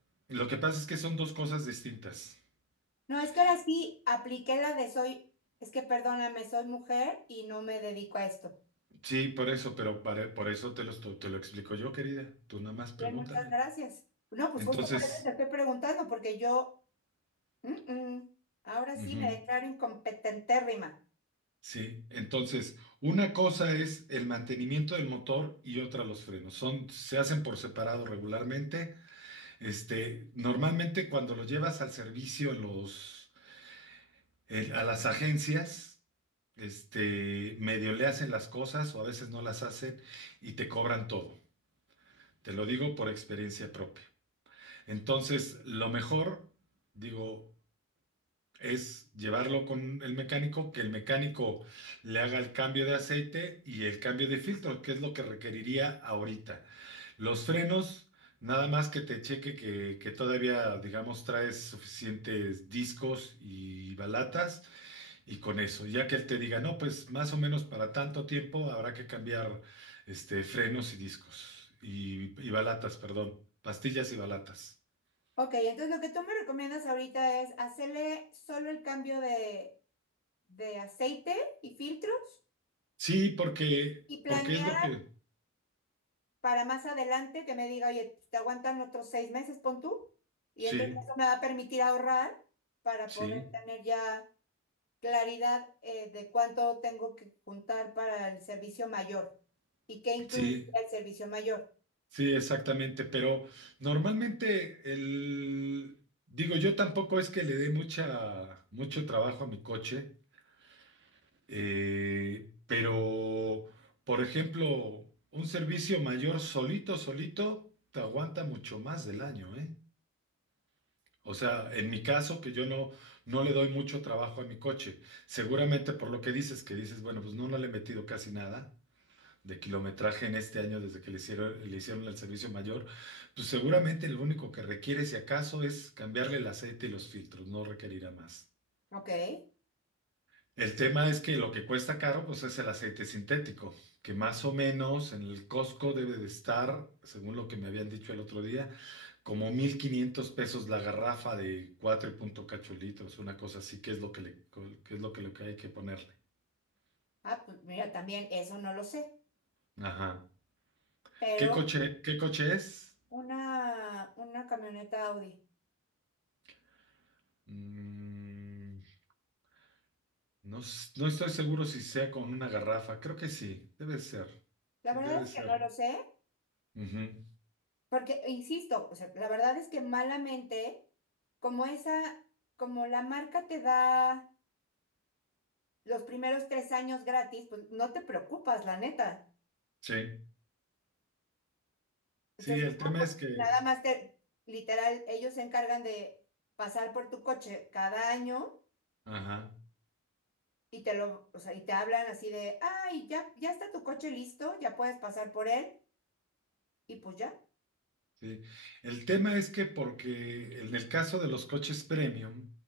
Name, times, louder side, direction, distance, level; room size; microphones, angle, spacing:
voice 1, 0.3-2.3 9.0-13.5 14.6-15.1 19.0-19.4 21.6-34.0 34.5-35.9 36.6-41.4 42.4-44.1 44.5-46.4 47.0-47.4 48.6-58.0 58.4-73.3 73.6-74.7 83.0-84.0 84.3-85.0 90.6-91.0 93.1-93.5 100.3-100.6 102.1-106.0 106.3-110.1 110.7-110.8 111.5-113.7 114.1-115.0 115.3-117.6 117.9-119.8 121.3-128.7 129.2-138.4 140.6-156.1 159.8-160.2 161.4-162.9 167.5-168.8 170.4-174.3 174.9-175.5 176.8-177.2 189.8-190.2 192.4-193.5 199.1-199.6 208.2-212.5, right 2 dB, 60° right, 1.7 m, -34 dB
voice 2, 3.1-5.2 5.6-8.5 13.0-13.9 14.3-16.7 17.6-18.2 18.6-20.9 75.4-78.2 78.5-79.7 80.5-82.2 84.2-84.9 86.4-90.0 90.6-92.3 92.8-94.2 95.0-99.3 99.9-101.6 138.9-139.4 157.2-159.1 161.2-161.6 163.1-165.3 174.8-176.0 177.9-180.7 181.4-182.1 182.6-184.2 185.9-189.2 192.5-192.9 193.3-194.0 194.5-196.1 196.6-198.5 200.7-205.7 206.9-207.3, left 2 dB, 45° left, 2.5 m, -33 dB
13.5 x 8.8 x 2.7 m
head